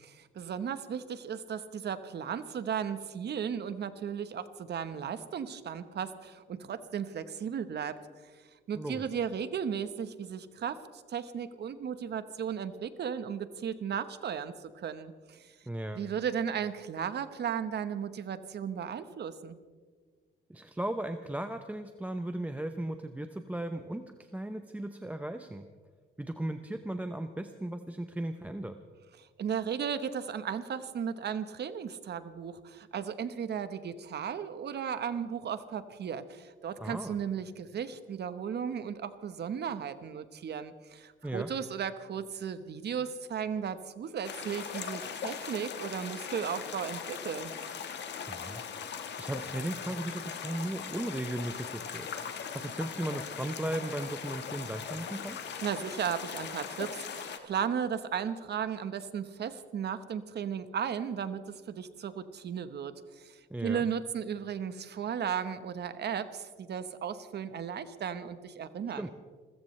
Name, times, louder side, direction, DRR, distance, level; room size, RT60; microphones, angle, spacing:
voice 1, 0.0-7.9 8.7-15.5 15.9-19.6 29.4-47.5 55.6-69.1, right 7 dB, 60° right, 11 dB, 1.1 m, -35 dB
voice 2, 8.7-9.1 15.7-16.0 20.5-25.7 26.2-28.8 36.8-37.2 41.2-41.5 48.3-48.6 49.2-52.1 52.5-55.4 63.5-63.8 68.9-69.1, right 1 dB, 5° right, 7 dB, 0.7 m, -36 dB
sound 1, 44.2-57.4, left 7 dB, 60° left, 1.4 m, -40 dB
29.0 x 14.5 x 3.3 m, 1.5 s
cardioid pair, 90°, 20 cm